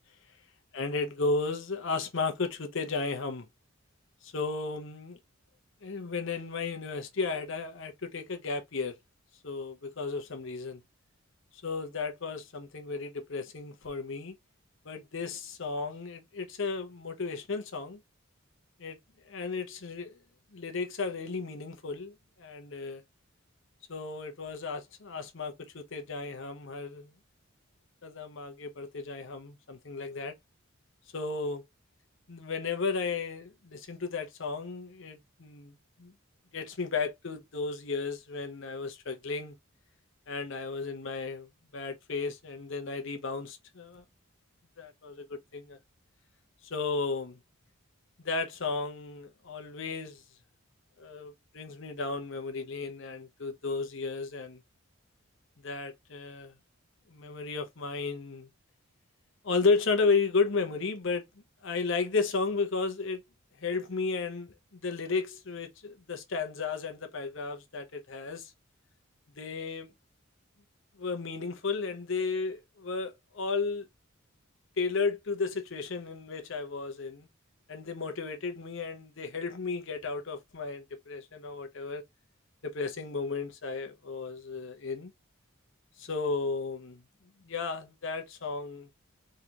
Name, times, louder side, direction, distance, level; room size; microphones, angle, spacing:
voice 1, 0.7-3.5 4.2-5.2 5.8-9.0 9.4-10.8 11.6-14.3 14.8-18.0 18.8-19.0 19.3-20.2 20.5-22.1 22.4-23.0 23.9-27.1 28.0-30.3 31.1-31.6 32.3-35.7 36.0-36.1 36.5-39.5 40.3-41.5 41.7-44.0 44.8-45.8 46.6-47.4 48.2-50.2 51.0-54.6 55.6-56.5 57.1-58.5 59.4-61.3 61.6-63.2 63.6-68.5 69.4-69.9 71.0-73.9 74.8-77.3 77.7-82.0 82.6-85.1 86.0-87.0 87.4-88.9, left 4 dB, 60° left, 0.9 m, -33 dB
3.7 x 3.3 x 2.8 m
head